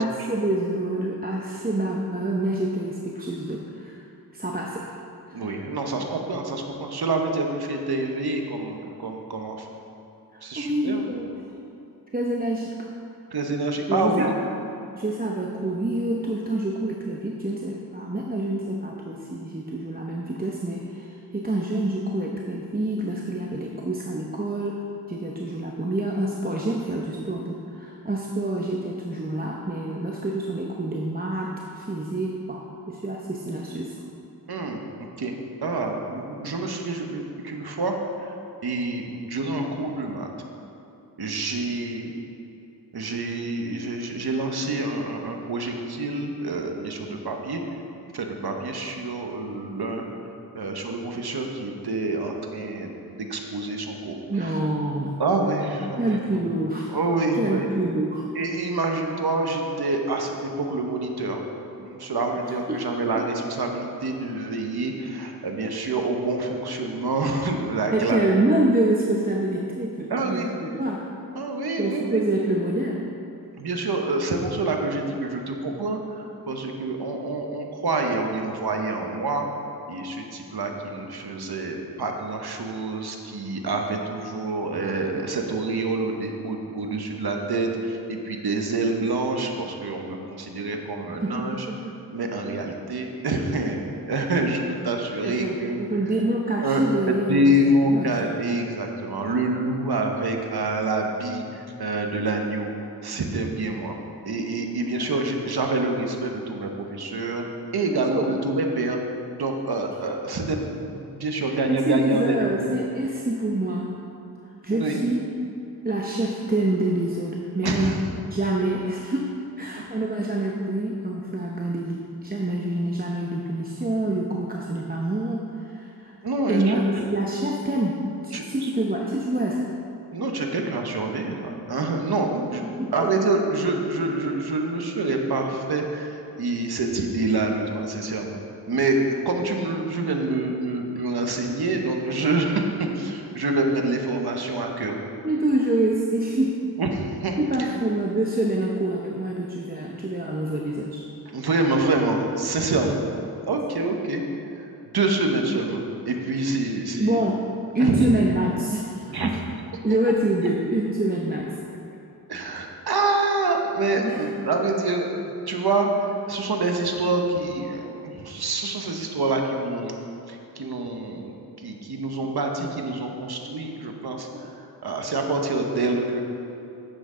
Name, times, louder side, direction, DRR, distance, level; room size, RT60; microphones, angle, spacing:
voice 1, 0.0-4.0 4.3-4.9 5.3-5.5 10.3-11.7 12.1-12.7 13.9-14.3 14.9-24.8 25.1-33.9 47.1-47.2 54.3-55.2 56.0-56.9 57.4-58.2 62.7-62.8 64.8-64.9 67.9-70.5 70.7-71.1 71.8-73.1 91.2-91.9 95.2-98.2 107.9-108.3 111.4-113.9 114.6-115.2 115.8-117.9 118.3-119.3 119.6-126.2 126.5-126.8 127.1-127.9 128.2-129.7 132.8-133.1 143.6-143.7 145.2-146.7 147.4-151.0 157.0-157.4 157.7-159.3 159.8-161.5 164.0-164.3, right 1 dB, 25° right, -2 dB, 0.8 m, -26 dB
voice 2, 5.3-9.7 10.4-11.0 13.3-14.3 34.5-34.8 35.2-35.3 35.6-38.3 38.6-40.3 41.2-42.1 42.9-47.6 48.1-50.0 50.5-54.5 55.2-56.4 56.9-57.7 58.3-61.4 61.8-68.2 70.1-70.5 71.3-72.2 73.6-79.5 79.9-91.7 92.1-95.8 96.6-102.7 103.0-104.0 104.2-107.4 107.7-109.0 109.3-112.5 114.7-115.0 117.6-118.0 126.2-127.0 128.3-128.7 130.1-132.6 132.9-138.4 138.7-139.0 139.2-145.0 146.8-147.7 151.3-153.0 153.5-154.2 154.6-154.7 154.9-155.8 156.1-157.2 157.8-158.1 159.1-159.4 160.4-160.5 162.3-169.9 170.3-176.2, right 2 dB, 80° right, 3 dB, 1.0 m, -27 dB
10.0 x 7.8 x 3.7 m, 2.7 s
wide cardioid pair, 50°, 38 cm